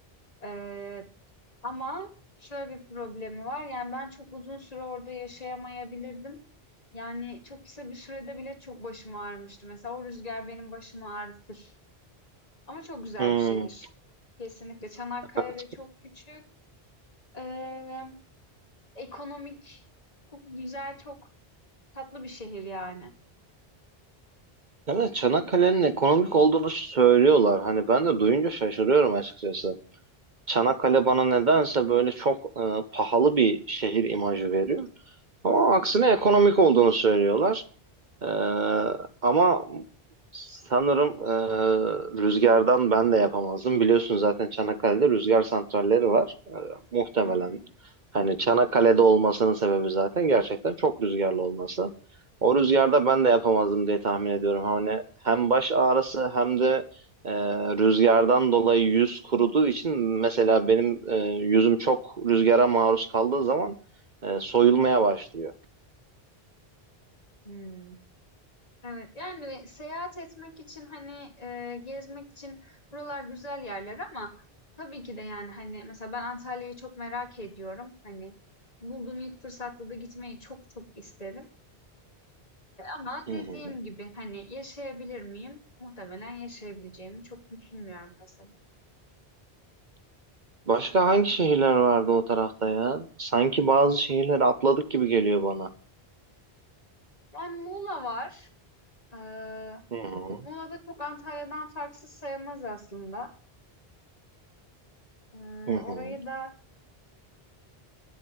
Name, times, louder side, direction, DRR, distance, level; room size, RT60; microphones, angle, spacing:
voice 1, 0.4-1.1 1.6-2.1 2.4-6.4 6.9-11.7 12.7-13.9 14.4-15.9 16.1-16.4 17.3-18.2 18.9-19.9 20.3-21.2 21.9-23.1 47.2-47.7 67.4-68.0 68.8-74.4 74.8-78.4 78.8-81.5 82.7-88.5 97.3-98.5 99.1-99.8 100.4-103.3 105.3-106.5, left 1 dB, 40° left, 3 dB, 2.3 m, -39 dB
voice 2, 13.2-13.7 24.9-29.8 30.5-34.9 35.4-37.6 38.2-39.8 40.3-47.6 48.1-51.9 52.4-56.8 57.2-63.7 64.2-65.5 83.3-83.4 90.7-95.7 99.9-100.4 105.7-106.1, right 4 dB, 50° right, 9 dB, 1.0 m, -23 dB
9.5 x 8.0 x 9.4 m, 0.43 s
omnidirectional pair, 1.0 m